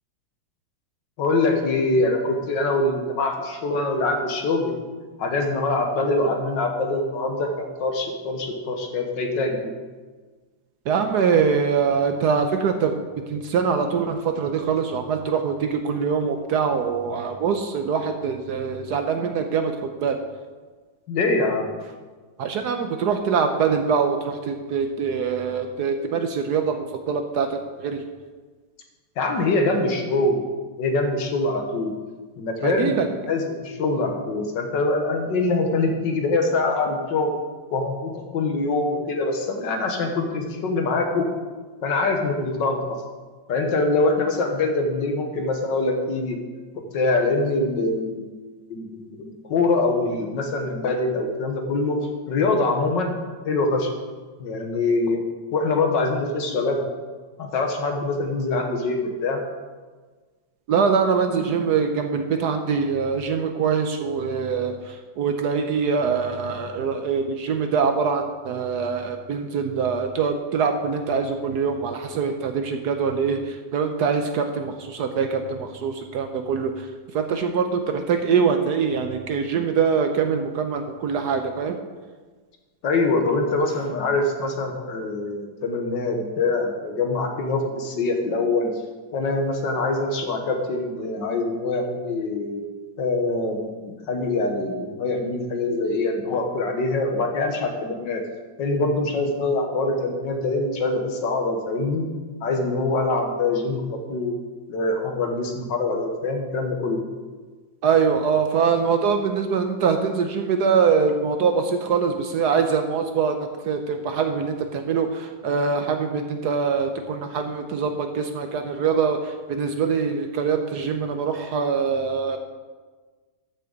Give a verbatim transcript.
بقول لك ايه، انا كنت انا والجماعه في الشغل، انا والعيال في الشغل حجزنا ملعب بدل وقعدنا نلعب بدل النهارده. كان طرش الطرش الطرش، كانت فايتاني دي. يا عم آه، انت فكرة انت بتنسانا على طول الفترة دي خالص، وعمال تروح وتيجي كل يوم وبتاع. وبص الواحد ز- زعلان منك جامد، خد بالك. ليه يا عم؟ عشان عم بتروح تلعب بدل بقى، وتروح ت- ت- ت- تمارس الرياضة المفضلة بتاعتك غيري. يا عم هي جنب الشغل، هي جنب الشغل على طول. المكان هجيلك. لازم الشغل على طول، فانت ايه اللي هيخليك تيجي؟ ده هي ساعه بتروح ومضغوطه كل يوم وكده. بس انا يعني عشان كنت في الشغل معاكم، فانا عارف انكم بتطلعوا متاخر. فانت لو احنا مثلا جالنا بالليل ممكن مثلا اقول لك تيجي وبتاع، لان الكوره او ال- مثلا البادل او الكلام ده كله رياضه عموما حلوه فشخ يعني. واحنا برضه عايزين نخس شباب. ما تعرفش حد مثلا ينزل عنده جيم بتاع؟ لا لا، انا بنزل جيم جنب البيت عندي، آه، جيم كويس و... آه، وتلاقيه آه، الجيم ده عبارة عن آه، بنزل آه، تقعد تلعب باللي انت عايزه كل يوم، على حسب انت هتمشي الجدول ايه. لو انت عايز كابتن مخصوص هتلاقي كابتن مخصوص، الكلام ده كله. فانت شوف برضو انت محتاج ايه وهتلاقيه، يعني ك- الجيم ده كامل مكمل من كل حاجة، فاهم. ايوه. طب انت مثلا عارف مثلا آه، تمرينات بتاع تجمع كده نقطه اساسيه في الاول؟ انا مثلا عايز امشي مع كابتن، آه، عايز ان هو يعمل لي آه، حاجه، يعني هو يعمل لي حاجه زي ايه اللي هو اكل عليها، وبعد كده امشي على التمرينات. لان برضه مش عايز اضيع حوار التمرينات ده، لان مش عايز اخس عضل، فاهمني؟ عايز اللي هو العب جيم خطوط، آه، احرك جسمي، احرك عضلات، فاهم الكلام ده كله؟ ايوه اه، فالموضوع بالنسبه ان انت هتنزل جيم ده الموضوع بسيط خالص، بس هي عايزه مواظبه انك ت- تبقى حابب اللي انت بتعمله. آه، حابب ان انت تكون حابب تظبط جسمك. يعني الرياضه بالنسبه لي كرياضه الجيم انا بروح آه،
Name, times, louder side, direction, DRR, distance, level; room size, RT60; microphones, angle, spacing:
voice 1, 1.2-4.7 5.2-9.6 21.1-21.7 29.2-30.4 30.8-31.9 32.4-33.0 33.2-37.3 37.7-41.3 41.8-43.0 43.5-46.4 46.9-48.3 48.7-52.0 52.3-53.2 53.5-53.9 54.4-55.2 55.5-56.9 57.4-59.4 82.8-88.7 89.1-92.6 93.0-98.2 98.6-102.1 102.4-104.4 104.7-107.0, left 2 dB, 70° left, 3 dB, 1.8 m, -24 dB
voice 2, 10.9-12.9 13.3-20.2 22.4-28.0 32.6-33.1 60.7-81.8 107.8-122.4, right 6 dB, 65° right, 6 dB, 1.1 m, -23 dB
13.5 x 6.6 x 3.9 m, 1.4 s
omnidirectional pair, 2.1 m